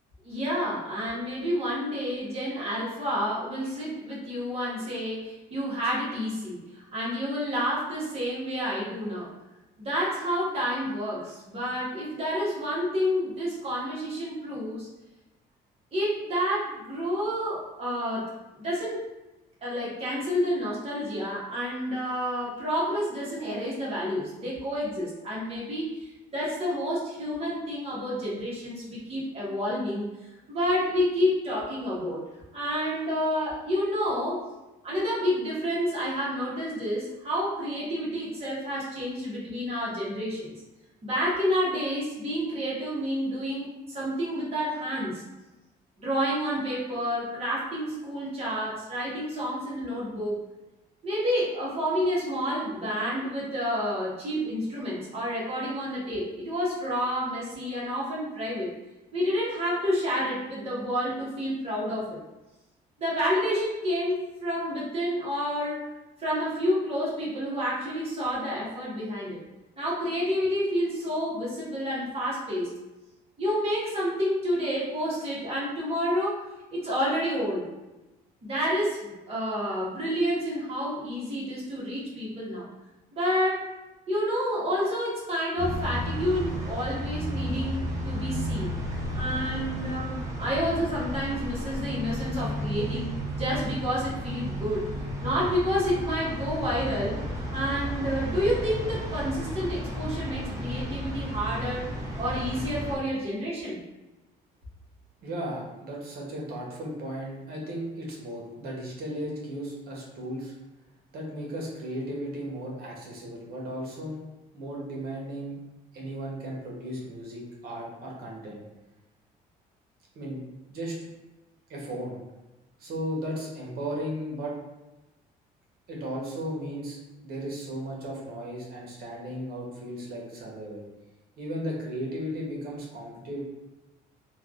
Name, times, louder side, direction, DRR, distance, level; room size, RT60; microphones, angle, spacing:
voice 1, 0.2-9.3 9.8-14.9 15.9-19.0 19.6-30.1 30.5-32.2 32.5-34.5 34.8-40.5 41.0-45.2 46.0-50.5 51.0-58.7 59.1-62.2 63.0-65.8 66.2-69.4 69.8-72.7 73.4-77.7 78.4-82.7 83.1-83.7 84.1-88.7 89.1-94.9 95.2-97.2 97.5-101.9 102.2-103.8, equal, 35° right, -6 dB, 1.3 m, -29 dB
sound 1, 85.6-103.0, equal, 20° right, 0.7 m, -33 dB
voice 2, 105.2-110.5 111.1-114.2 114.5-115.5 115.9-118.6 120.1-120.4 120.7-120.9 121.7-122.2 122.8-124.5 125.9-130.8 131.4-133.5, equal, 65° right, -2 dB, 1.0 m, -35 dB
3.3 x 2.4 x 2.5 m, 1.0 s
cardioid pair, 110°, 17 cm